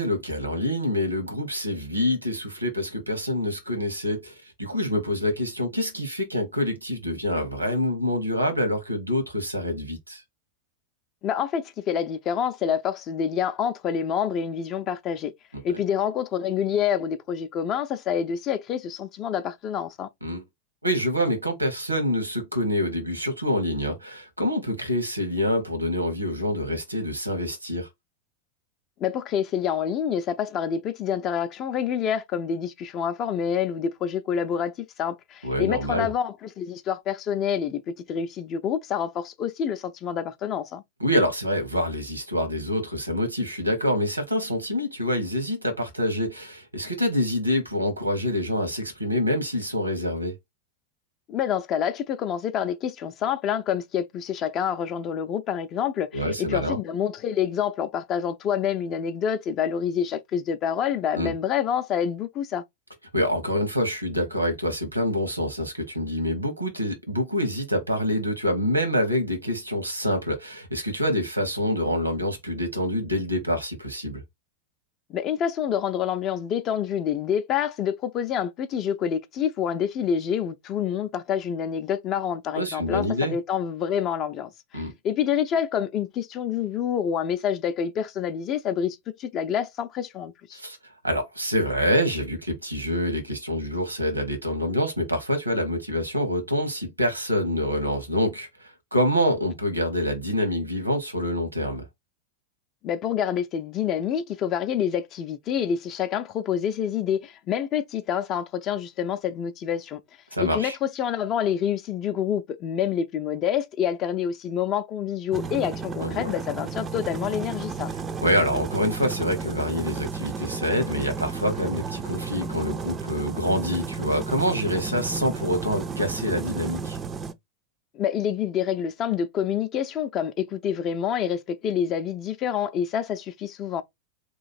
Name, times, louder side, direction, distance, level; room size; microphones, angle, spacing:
voice 1, 0.0-10.2 20.2-20.4 20.8-27.9 35.4-36.1 41.0-50.3 56.1-56.8 61.1-61.3 63.1-74.2 82.5-83.3 84.7-84.9 90.5-90.8 91.0-101.8 110.3-110.8 116.0-116.3 118.2-127.0, equal, 85° right, 1.3 m, -26 dB
voice 2, 11.2-15.3 15.6-20.1 29.0-34.7 35.0-40.8 51.3-62.6 75.1-90.6 102.8-110.0 110.4-117.9 127.9-133.8, left 8 dB, 35° left, 0.5 m, -27 dB
sound 1, 115.3-127.3, right 5 dB, 20° right, 0.5 m, -33 dB
3.1 x 2.5 x 4.1 m
figure-of-eight pair, 90°, 0 cm